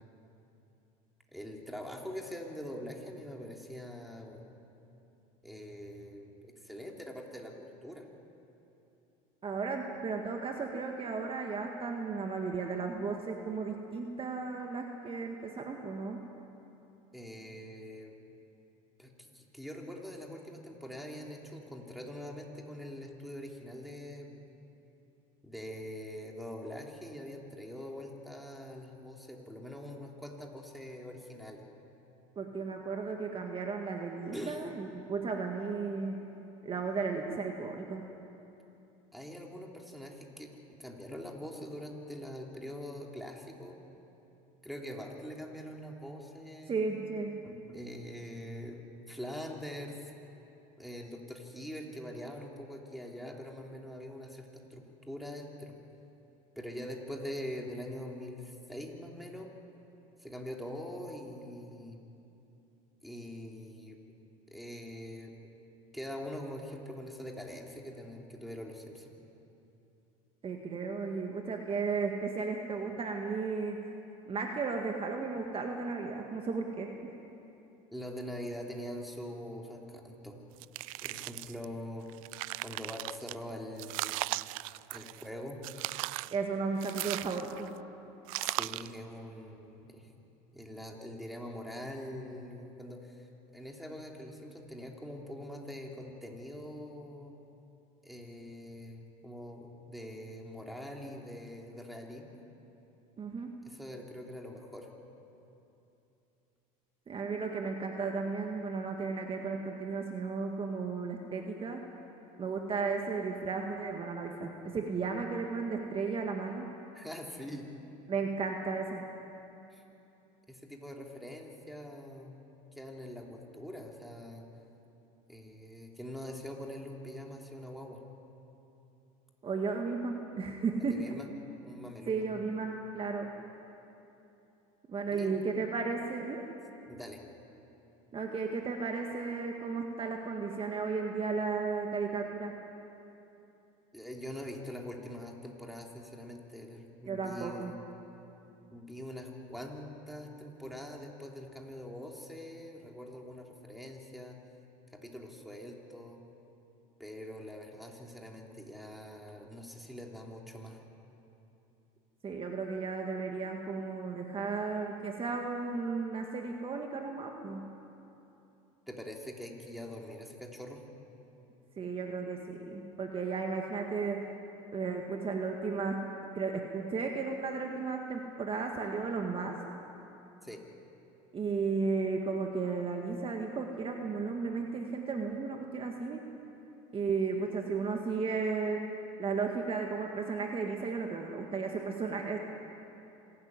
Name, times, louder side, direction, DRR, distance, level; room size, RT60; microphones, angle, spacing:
voice 1, 1.3-4.5 5.4-8.0 17.1-18.1 19.0-24.5 25.4-31.6 34.3-34.6 39.1-43.8 44.6-46.8 47.4-48.8 49.1-50.1 50.8-55.8 56.5-59.5 60.2-62.0 63.0-64.0 64.5-65.3 65.9-69.2 77.9-80.4 81.0-82.1 82.6-84.2 84.9-85.6 88.4-90.1 90.5-93.3 93.5-97.3 98.0-102.4 103.6-104.9 116.9-117.7 119.7-119.8 120.5-122.4 122.7-124.5 125.3-128.0 130.9-131.3 131.6-132.1 135.1-135.4 136.9-137.2 143.9-147.8 148.7-154.4 154.9-156.2 157.0-160.8 168.9-170.9 180.4-180.6, equal, ahead, 0 dB, 3.4 m, -44 dB
voice 2, 9.4-16.3 32.4-36.3 36.6-38.1 46.7-47.4 70.4-73.9 74.3-77.2 86.3-87.8 103.2-103.5 107.1-111.8 112.4-116.7 118.1-119.0 129.4-131.2 132.1-133.3 134.9-136.4 138.1-142.5 147.0-147.7 162.2-167.8 171.8-174.4 174.7-179.6 181.3-186.2 186.9-188.9 189.2-192.4, right 4 dB, 30° right, 3 dB, 1.9 m, -34 dB
sound 1, 80.6-81.6 82.1-83.3 83.8-85.3 85.6-86.4 86.8-87.7 88.3-89.0, right 20 dB, 85° right, 0.4 m, -37 dB
26.5 x 12.5 x 9.8 m, 2.9 s
supercardioid pair, 100°, 17 cm